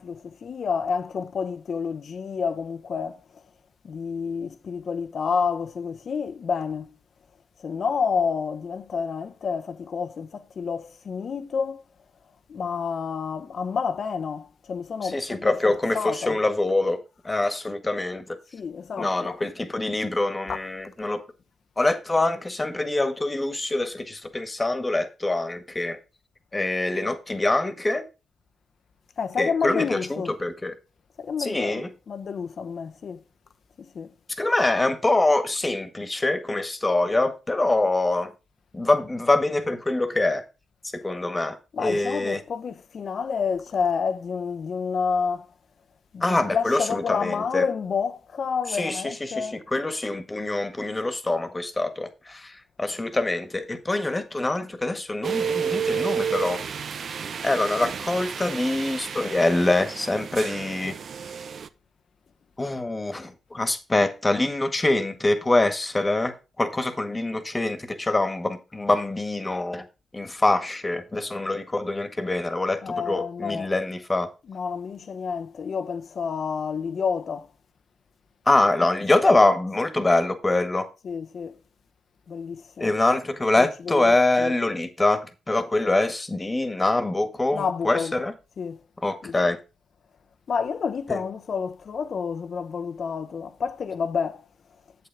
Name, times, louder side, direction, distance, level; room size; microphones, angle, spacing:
voice 1, 0.0-3.4 3.8-6.9 7.6-11.8 12.5-16.4 18.5-19.4 20.5-20.6 29.2-30.3 31.2-33.2 33.9-34.1 41.7-45.5 46.1-49.6 72.8-73.7 74.5-77.5 81.0-81.6 82.3-82.9 83.6-84.5 87.5-88.1 88.6-88.8 89.2-89.5 90.5-94.4, left 6 dB, 60° left, 0.9 m, -29 dB
voice 2, 15.0-18.4 19.0-21.2 21.8-26.0 26.5-28.0 29.4-30.7 31.4-31.9 34.4-38.3 38.7-40.4 40.9-42.4 46.2-47.6 48.7-56.6 57.4-61.0 62.6-69.8 70.1-74.3 78.4-80.9 82.8-88.3 89.0-89.6 91.1-91.2, left 2 dB, 25° left, 1.8 m, -24 dB
the sound of working injection molding machine - rear, 55.2-61.7, right 7 dB, 65° right, 0.6 m, -31 dB
8.2 x 7.9 x 3.6 m
supercardioid pair, 55°, 0 cm